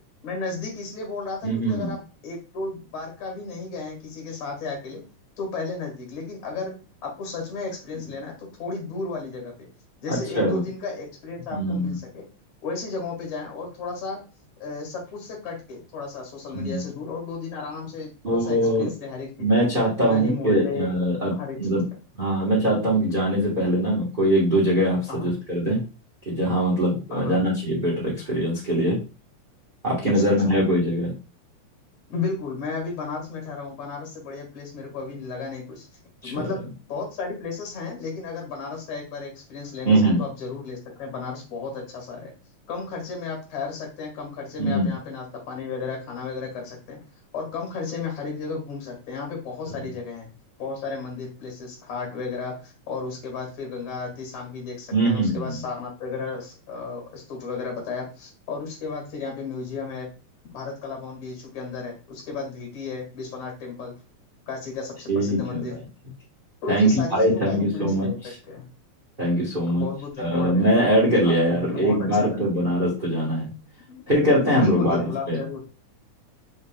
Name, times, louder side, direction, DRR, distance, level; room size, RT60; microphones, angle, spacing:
voice 1, 0.2-5.0 5.4-6.8 7.0-9.7 10.0-12.3 12.6-14.2 14.6-19.7 20.0-20.9 21.3-21.8 25.1-25.3 27.1-27.4 30.1-30.5 32.1-35.9 36.2-42.3 42.7-47.0 47.3-50.3 50.6-60.1 60.5-63.9 64.5-65.7 66.6-68.2 68.5-68.7 69.7-70.7 71.3-72.4 73.8-74.0 74.4-75.6, left 4 dB, 70° left, 1 dB, 3.1 m, -33 dB
voice 2, 1.4-1.9 10.1-10.6 11.5-12.0 16.5-16.8 18.2-18.9 19.4-21.8 22.2-25.8 26.2-29.0 29.8-31.1 36.2-36.5 39.8-40.2 44.6-44.9 54.9-55.6 65.1-65.6 66.7-68.1 69.2-69.8 70.2-73.5 74.1-75.4, right 1 dB, 55° right, -3 dB, 0.5 m, -22 dB
6.3 x 3.4 x 2.3 m, 0.33 s
omnidirectional pair, 3.3 m